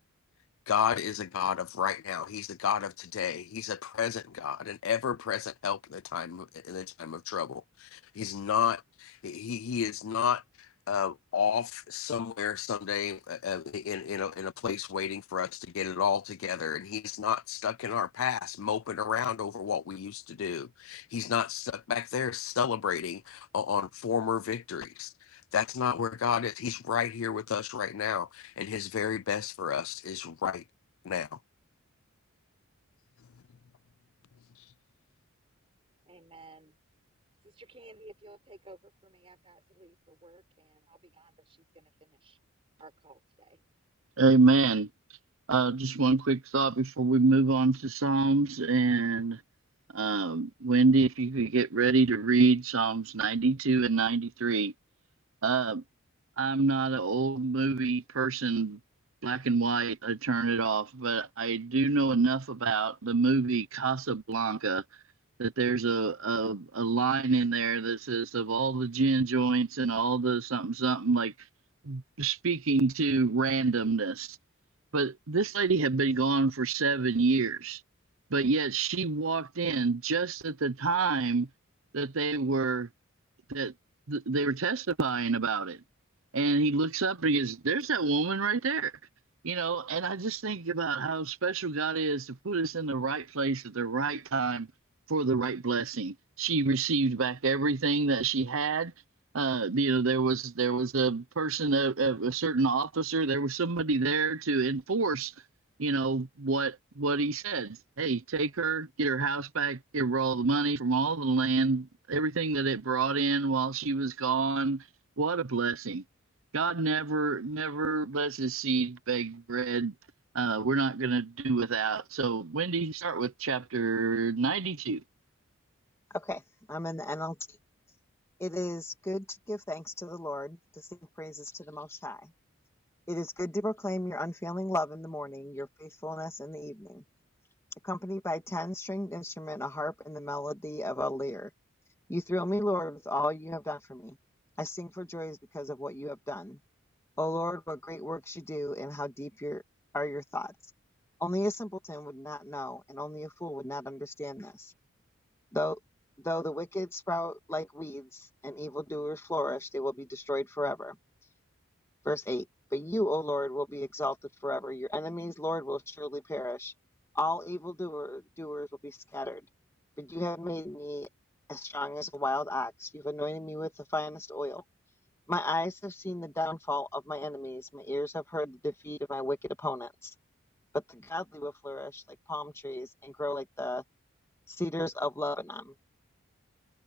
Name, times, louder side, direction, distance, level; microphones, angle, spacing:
voice 1, 0.7-30.6 31.0-31.4, left 8 dB, 75° left, 0.4 m, -31 dB
voice 2, 36.0-36.8 37.4-42.4 42.8-43.6, right 2 dB, 25° right, 5.9 m, -54 dB
voice 3, 44.2-44.9 45.5-49.4 49.9-54.7 55.4-55.8 56.4-58.8 59.2-64.8 65.4-71.3 71.8-74.4 74.9-77.8 78.3-81.5 81.9-82.9 83.5-83.7 84.1-85.8 86.3-88.9 89.4-94.7 95.1-98.9 99.3-105.3 105.8-114.8 115.2-116.0 116.5-119.9 120.3-125.0, right 4 dB, 75° right, 0.9 m, -27 dB
voice 4, 126.7-127.4 128.4-130.9 131.2-132.3 133.1-137.0 137.8-141.5 142.1-144.2 144.6-146.6 147.2-149.6 149.9-150.5 151.2-154.7 155.5-155.8 156.2-161.0 162.0-164.2 164.4-166.7 167.1-169.4 170.0-171.1 171.5-174.6 175.3-180.1 180.7-182.0 182.3-183.8 184.5-185.7, left 1 dB, 10° left, 1.9 m, -34 dB
head